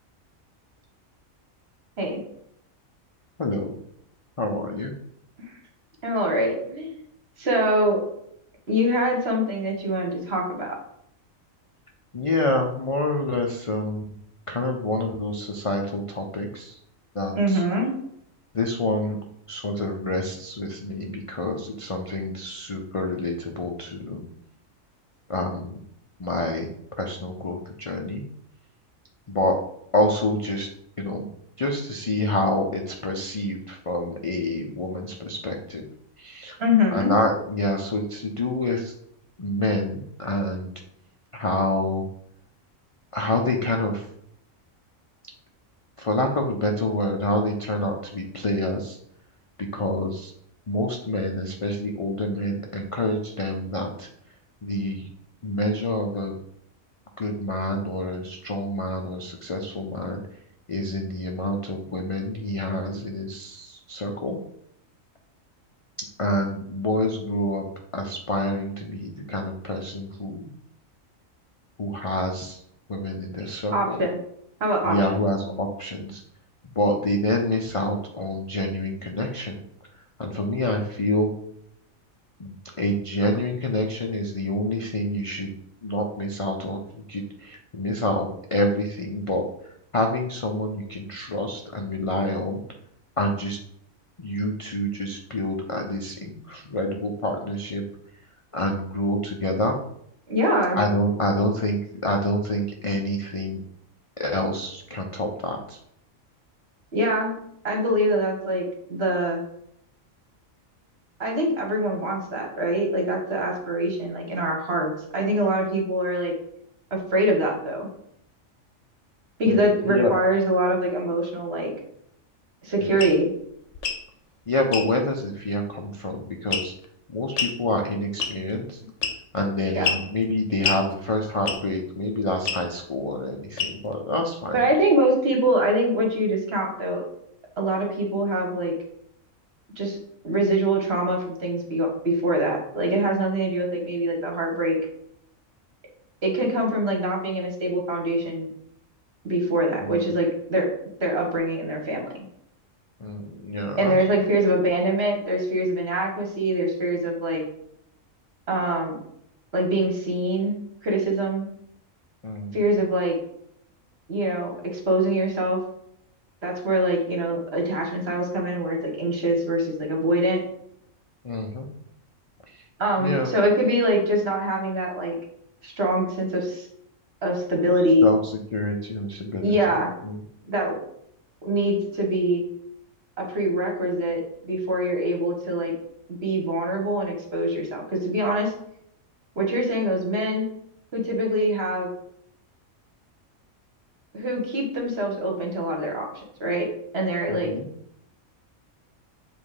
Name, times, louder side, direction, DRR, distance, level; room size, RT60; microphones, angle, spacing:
voice 1, 3.4-3.8 4.4-4.9 12.1-14.0 14.5-16.8 17.1-17.6 18.5-19.2 19.5-24.3 25.3-25.8 26.2-26.7 27.0-28.2 29.3-29.5 29.9-30.7 31.0-31.3 31.6-35.9 36.2-36.6 36.9-38.9 39.4-40.7 41.3-42.0 43.1-44.1 46.0-49.0 49.7-50.3 50.7-54.1 54.6-55.1 55.4-56.3 57.2-60.2 60.7-64.4 66.2-67.6 67.9-70.5 71.8-72.6 72.9-74.0 74.8-76.2 76.7-79.6 80.2-81.3 82.4-85.5 85.8-86.8 87.1-89.4 89.9-92.6 93.2-93.6 94.2-97.8 98.5-99.8 100.8-103.6 104.2-105.8 119.5-120.1 122.8-122.9 124.5-126.7 127.1-128.8 129.3-134.6 149.8-150.1 153.0-154.0 162.2-162.6 171.2-171.7 172.5-172.6 173.0-173.3 178.0-180.2 197.3-197.7, left 1 dB, 45° left, 2 dB, 0.4 m, -27 dB
voice 2, 6.0-7.0 7.4-8.0 8.7-10.8 17.3-17.9 36.6-37.1 73.7-74.2 74.6-75.2 100.3-100.8 106.9-107.3 107.6-109.4 111.2-116.3 116.9-117.9 119.4-121.7 122.6-123.3 129.7-130.0 134.5-137.0 137.6-138.7 139.8-140.0 140.2-144.8 146.2-148.5 149.2-150.7 151.0-152.0 153.8-157.4 158.5-159.0 159.5-160.6 160.8-161.5 162.5-163.2 164.1-165.6 166.4-170.4 172.8-175.2 175.6-176.7 177.2-178.1 179.4-179.9 180.5-180.8 181.4-182.4 183.2-185.7 186.1-188.5 189.4-190.4 190.9-191.9 194.1-196.7 196.9-197.5, right 1 dB, 50° right, 1 dB, 1.5 m, -24 dB
sound 1, 123.0-123.2 123.7-124.0 124.7-124.9 126.5-126.8 127.4-127.6 128.2-128.5 129.0-129.4 129.8-130.1 130.6-130.8 131.5-131.8 132.4-132.6 133.6-133.9, left 6 dB, 65° left, 1.0 m, -27 dB
7.5 x 2.6 x 4.8 m, 0.71 s
omnidirectional pair, 1.4 m